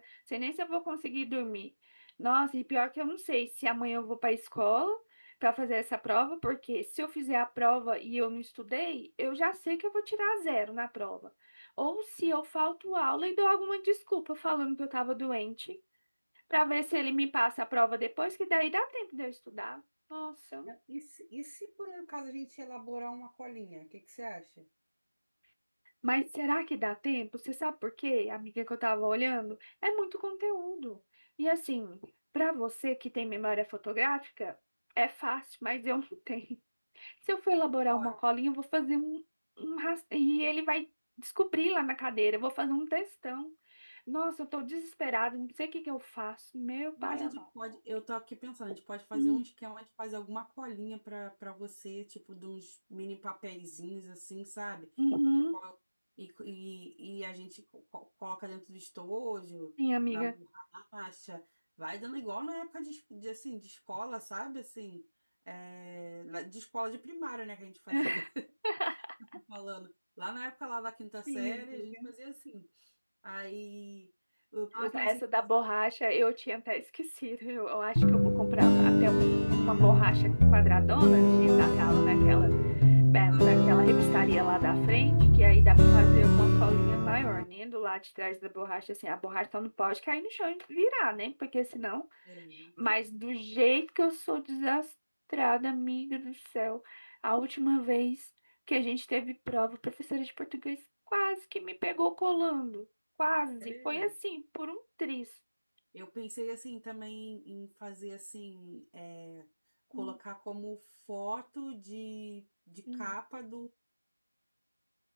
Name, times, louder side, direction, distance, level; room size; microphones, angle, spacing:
voice 1, 0.0-1.7 2.0-5.0 5.2-15.8 16.5-19.8 20.1-20.7 26.0-31.0 31.4-32.0 32.3-34.5 35.0-36.5 37.0-39.2 39.6-40.8 41.2-43.5 43.8-47.3 49.1-49.4 55.0-55.5 59.8-60.3 67.9-68.3 68.6-69.1 71.3-72.1 74.7-92.0 92.5-94.9 95.3-98.2 98.7-100.8 101.1-102.9 103.2-105.3 109.9-110.1 112.9-113.1, right 1 dB, 65° right, 0.8 m, -32 dB
voice 2, 20.6-24.7 37.9-38.1 47.0-54.9 55.5-55.7 56.2-59.7 60.1-61.4 61.8-65.1 65.5-68.4 69.5-69.9 70.2-72.9 73.2-74.1 74.5-75.2 83.3-83.8 92.3-93.0 103.6-104.1 105.9-109.5 109.9-113.7, right 1 dB, 25° right, 0.5 m, -43 dB
sound 1, 78.0-87.4, left 1 dB, 70° left, 0.4 m, -22 dB
5.6 x 2.3 x 2.7 m
figure-of-eight pair, 175°, 0 cm